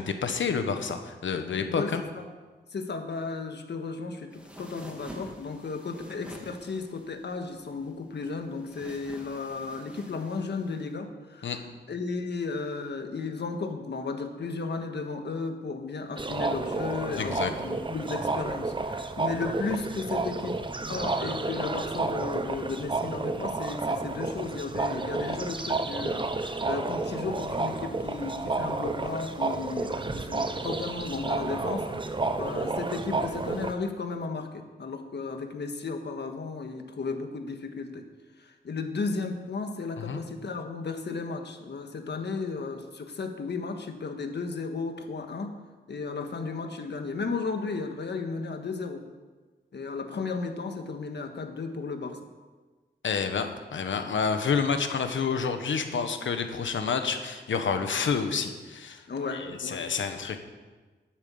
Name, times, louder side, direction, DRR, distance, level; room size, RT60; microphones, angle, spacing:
voice 1, 0.0-2.0 11.4-11.6 17.2-17.5 40.0-40.2 53.0-59.0 59.3-60.4, left 5 dB, 80° left, 7 dB, 1.3 m, -29 dB
voice 2, 1.6-2.3 2.7-11.5 11.9-20.6 20.9-31.8 32.3-38.0 38.4-45.5 45.9-49.0 49.7-52.2 59.1-59.8, left 4 dB, 65° left, 5 dB, 1.6 m, -34 dB
sound 1, 4.3-10.9, equal, 5° right, 2.6 m, -48 dB
sound 2, 16.2-33.7, right 3 dB, 25° right, 0.9 m, -31 dB
11.5 x 9.3 x 7.2 m, 1.3 s
wide cardioid pair, 85°, 19 cm